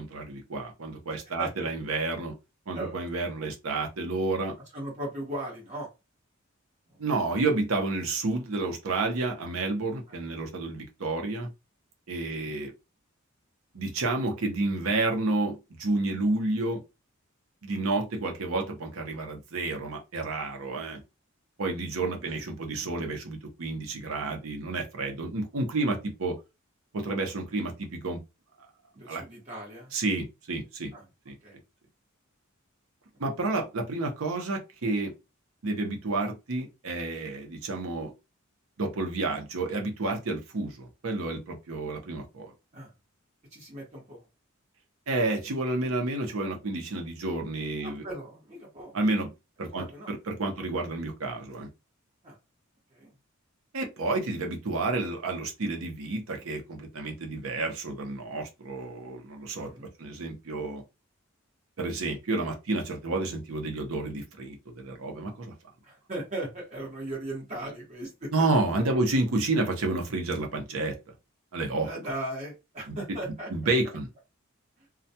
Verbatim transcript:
Quando arrivi qua, quando qua è Eh. estate, là è inverno, quando qua è inverno, là è estate, l'ora. Ma sono proprio uguali, no? No, io abitavo nel sud dell'Australia, a Melbourne, che è nello stato di Victoria, e diciamo che d'inverno, giugno e luglio, di notte qualche volta può anche arrivare a zero, ma è raro, eh. Poi di giorno appena esce un po' di sole vai subito quindici gradi, non è freddo. Un un clima tipo potrebbe essere un clima tipico Del alla Sud Italia? sì, sì, sì, Ah, sì, okay. sì, sì. Ma però la la prima cosa che devi abituarti è, diciamo, dopo il viaggio, è abituarti al fuso. Quello è il proprio la prima cosa. Ah, e ci si mette un po'. Eh, ci vuole almeno almeno ci vuole una quindicina di giorni, Ah, v però, mica poco. almeno per quanto per per quanto riguarda il mio caso, eh. Ah, okay. E poi ti devi abituare al allo stile di vita che è completamente diverso dal nostro. Non lo so, ti faccio un esempio per esempio, io la mattina certe volte sentivo degli odori di fritto, delle robe, ma cosa fanno qua? Erano gli orientali questi. No, andavo giù in cucina, facevano frigger la pancetta alle Ma otto. dai. Il bacon.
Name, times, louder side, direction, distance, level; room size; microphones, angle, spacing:
voice 1, 0.0-2.3 2.7-4.5 7.0-11.5 12.1-12.7 13.7-16.8 17.6-21.0 21.6-26.4 26.9-28.2 28.6-28.7 29.1-29.2 29.9-30.9 31.3-31.4 33.2-35.1 35.6-38.1 38.8-42.5 45.1-48.0 48.9-49.3 49.6-51.7 53.7-59.7 60.0-60.8 61.8-65.5 68.3-70.9 71.5-71.9 72.9-73.0 73.5-74.1, right 2 dB, 80° right, 0.7 m, -30 dB
voice 2, 4.7-5.9 6.9-7.0 12.4-12.5 17.7-17.9 22.1-22.3 22.8-22.9 28.9-29.9 30.9-31.0 31.4-31.6 42.7-42.9 43.5-44.2 47.8-48.9 49.7-50.1 52.2-52.4 52.9-53.1 59.6-59.9 65.8-68.5 68.8-69.0 71.8-73.7, right 1 dB, 35° right, 1.0 m, -38 dB
2.3 x 2.2 x 2.7 m
head